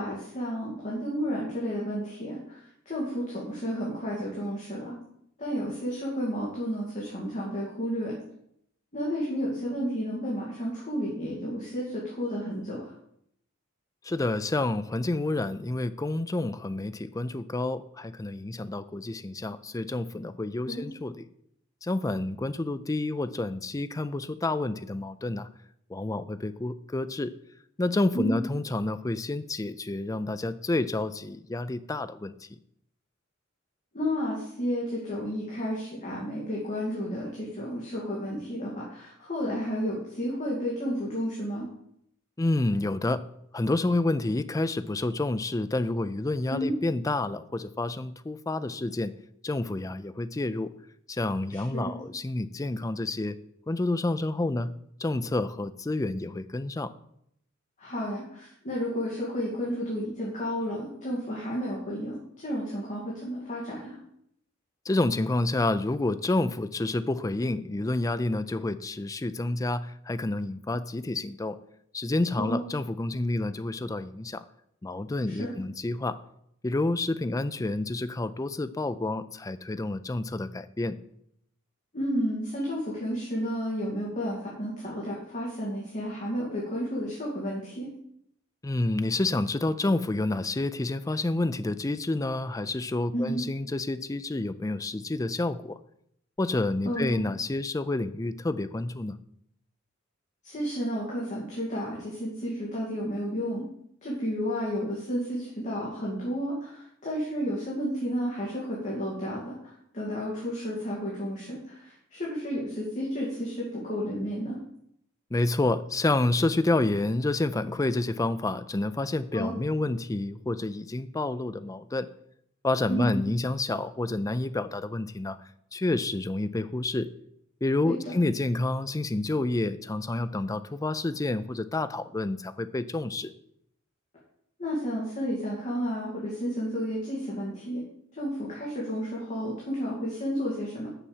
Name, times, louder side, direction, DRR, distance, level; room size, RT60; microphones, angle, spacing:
voice 1, 0.0-4.9 5.4-8.2 8.9-12.9 20.7-20.9 28.1-28.3 33.9-41.7 46.5-46.7 51.5-52.0 57.8-64.0 72.4-72.7 75.3-75.5 81.9-87.9 93.1-93.4 96.8-97.3 100.4-103.6 104.0-114.6 119.3-119.5 122.9-123.2 127.8-128.1 134.6-137.8 138.1-140.9, equal, 35° left, -5 dB, 2.4 m, -32 dB
voice 2, 14.0-21.2 21.8-25.5 25.9-27.3 27.8-32.6 42.4-43.2 43.5-49.1 49.4-50.7 51.1-53.4 53.7-54.7 55.0-56.9 64.9-71.6 71.9-74.4 74.8-76.2 76.6-81.0 88.6-95.8 96.4-99.2 115.3-122.1 122.6-125.4 125.7-127.1 127.6-133.3, left 2 dB, 15° left, 12 dB, 0.4 m, -29 dB
6.9 x 6.1 x 7.3 m, 0.72 s
head